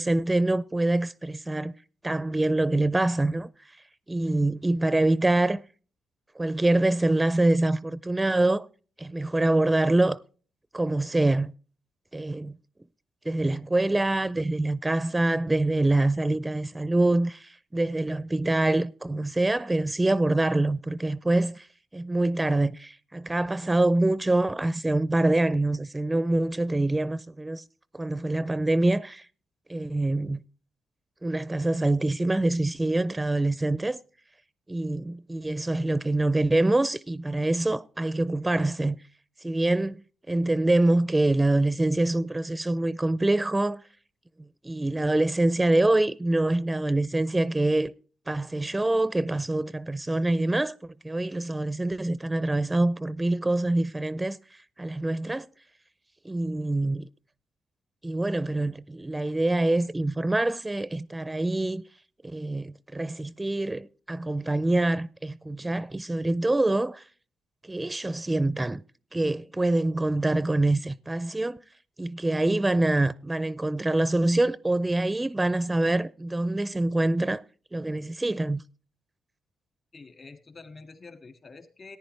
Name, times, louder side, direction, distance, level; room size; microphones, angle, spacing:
voice 1, 0.0-1.7 2.0-3.7 4.1-5.6 6.4-8.7 9.0-10.2 10.7-11.5 12.1-12.6 13.3-21.7 21.9-27.6 27.9-29.3 29.7-30.4 31.2-34.0 34.7-39.0 39.4-40.0 40.3-43.8 44.6-47.9 48.3-50.7 51.0-54.4 54.8-55.5 56.2-57.1 58.0-61.8 62.2-67.0 67.7-68.8 69.1-71.6 72.0-77.4 77.7-78.6, right 2 dB, 20° right, 0.4 m, -25 dB
voice 2, 79.9-82.0, left 4 dB, 50° left, 1.9 m, -47 dB
14.0 x 9.9 x 3.3 m
supercardioid pair, 55°, 0 cm